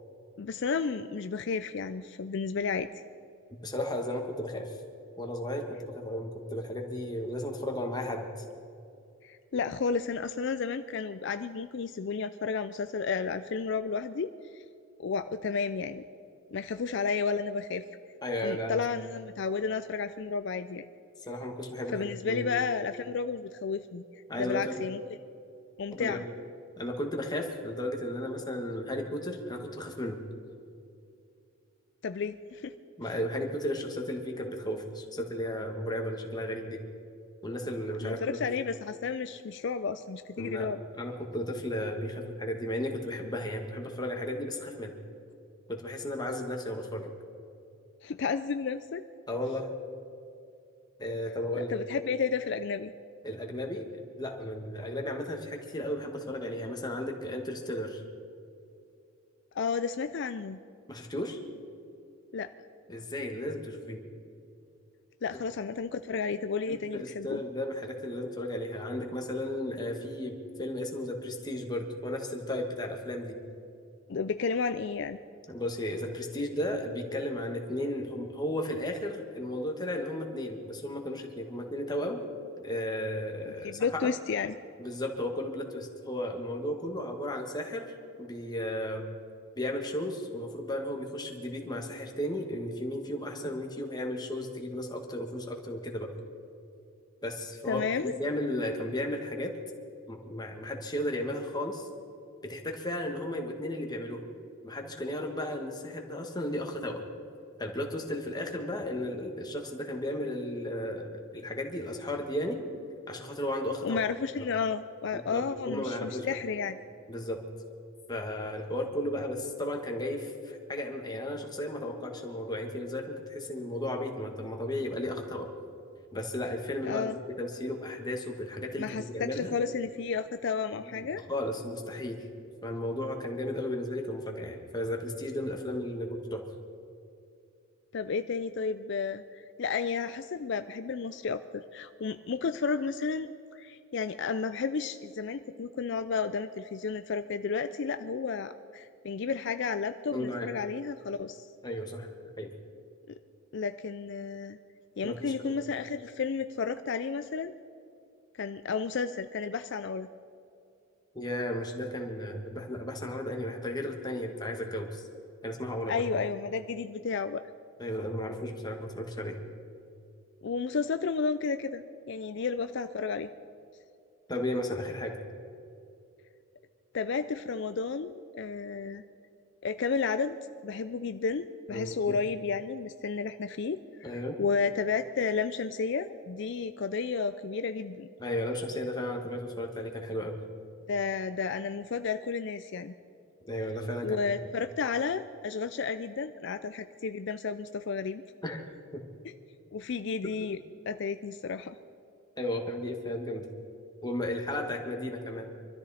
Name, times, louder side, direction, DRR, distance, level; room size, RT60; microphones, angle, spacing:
voice 1, 0.4-2.9 9.2-14.6 15.0-16.0 16.5-17.8 18.4-20.9 21.9-24.0 24.4-25.0 25.8-26.2 32.0-32.7 38.0-40.8 48.0-49.0 51.6-52.9 59.5-60.6 62.3-62.5 65.2-67.4 74.1-75.2 83.6-84.5 97.7-98.2 113.8-116.8 126.8-127.2 128.8-131.2 137.9-143.3 143.6-151.5 153.5-154.6 155.0-157.5 158.4-160.1 165.9-167.5 170.4-173.3 176.9-179.0 179.6-180.4 180.6-188.1 190.9-192.9 194.0-198.2 199.7-200.6 200.9-201.8, left 5 dB, 60° left, 10 dB, 0.4 m, -32 dB
voice 2, 3.5-4.8 5.2-8.3 18.2-18.8 21.3-22.4 24.3-24.8 26.0-26.2 26.8-30.2 33.0-36.8 37.4-38.4 40.4-44.9 45.7-47.1 49.3-49.7 51.0-51.7 53.2-58.0 60.9-61.4 62.9-64.0 66.7-73.4 75.5-82.2 82.6-84.1 84.8-87.9 88.2-89.0 89.5-96.1 97.2-99.5 100.1-101.9 102.4-104.2 104.6-107.0 107.6-112.6 113.1-114.0 115.1-116.3 117.1-117.4 118.1-125.5 126.1-129.5 130.9-132.2 132.6-136.4 150.1-150.5 151.6-152.1 152.4-152.5 155.0-155.6 161.1-165.0 165.4-166.0 167.8-169.4 174.3-175.1 181.7-182.1 184.0-184.4 188.2-190.4 193.4-194.2 198.4-198.7 198.9-199.0 202.4-203.4 204.0-205.5, left 1 dB, 20° left, 2 dB, 1.6 m, -34 dB
24.5 x 13.5 x 4.2 m, 2.5 s
head